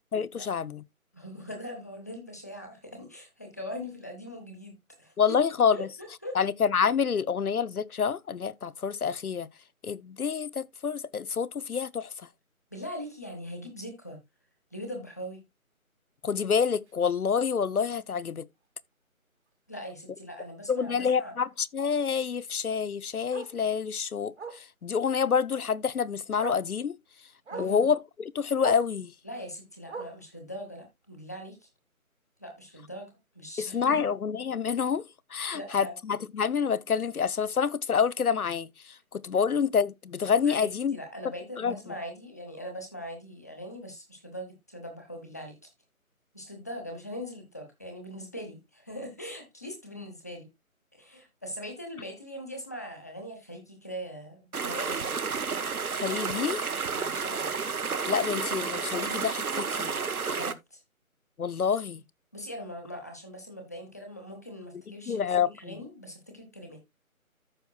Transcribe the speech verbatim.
طريقته شعبي. هو ده ما هو ده البشاعة يعني هيكوّهني في القديم والجديد. والله خالص، يعني كان عامل أغنية لذكرى اللي هي بتاعة فرصة أخيرة، اديتك فرصة صوته فيها تحفة. بالله عليكِ يعني هيجيب ذكرى لرضا البحراوي! خدي بالِك والله، والله هتعجبِك. لأ يا ستي لأ، أنا باسمع الأغنية اللي هي باسمع بتاعة شايف، شايف، شايف ليالي الشوق، دي أغنية برضه لحد إحنا بنسمع له قديم، وهو إمم. بطريقته حلوة أوي. لأ يا ستي لأ، لأ مش للدرجة لأ، بالله عليكِ، لأ مش للدرجة مش اسمعي أغنية منهم هت لأ. هتفهمي أنا باتكلم في إيه، أصل أصل أنا كنت في الأول كده معاه، كنت باقول له: "أنت بتغني لأ يا قديم." ستي لأ، أنا بقيت باسمع عادي، يعني أنا باسمع عادي أغاني بس مش لدرجة رضا البحراوي بالله عليكِ، مش للدرجة، مش هننزل للدرجة، يعني بالنسبة لي at least بالنسبة لي. بس بقيت ال بقيت الأيام دي أسمع أغاني خليجي كده بطريقة مختلفة. خليجي؟ آه. لأ ده أنتِ الخليجي ده حتتي. بجد؟ والله. بُصّي أنا ما ما عشان بس مبدئيًا كده م ممكن ما الخليجي افتكرش أسامي العراقي. الأغاني، بس أفتكر الكلمات.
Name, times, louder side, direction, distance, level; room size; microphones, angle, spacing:
voice 1, 0.1-0.8 5.2-5.9 6.3-9.5 9.8-12.3 16.2-18.5 20.7-27.0 27.6-29.1 33.6-41.0 41.6-41.8 56.0-56.7 58.0-60.0 61.4-62.0 65.1-65.8, left 6 dB, 90° left, 0.7 m, -28 dB
voice 2, 1.1-5.4 5.7-6.4 12.7-14.2 14.7-15.4 19.7-21.3 27.5-27.8 29.2-31.7 32.4-34.0 35.5-35.9 40.4-45.7 46.3-50.5 50.9-55.2 56.9-57.5 60.3-60.8 62.3-66.8, equal, 10° left, 0.9 m, -41 dB
Bark, 16.9-17.0 17.4-17.6 17.9-18.0 18.3-18.4 19.8-19.9 22.4-22.5 23.3-23.6 24.4-24.7 25.9-26.0 26.4-26.7 27.5-27.8 28.6-28.9 29.9-30.3 31.3-31.4, right 4 dB, 50° right, 1.2 m, -39 dB
sound 1, 54.5-60.5, right 5 dB, 90° right, 1.0 m, -31 dB
14.0 x 5.6 x 2.2 m
figure-of-eight pair, 160°, 43 cm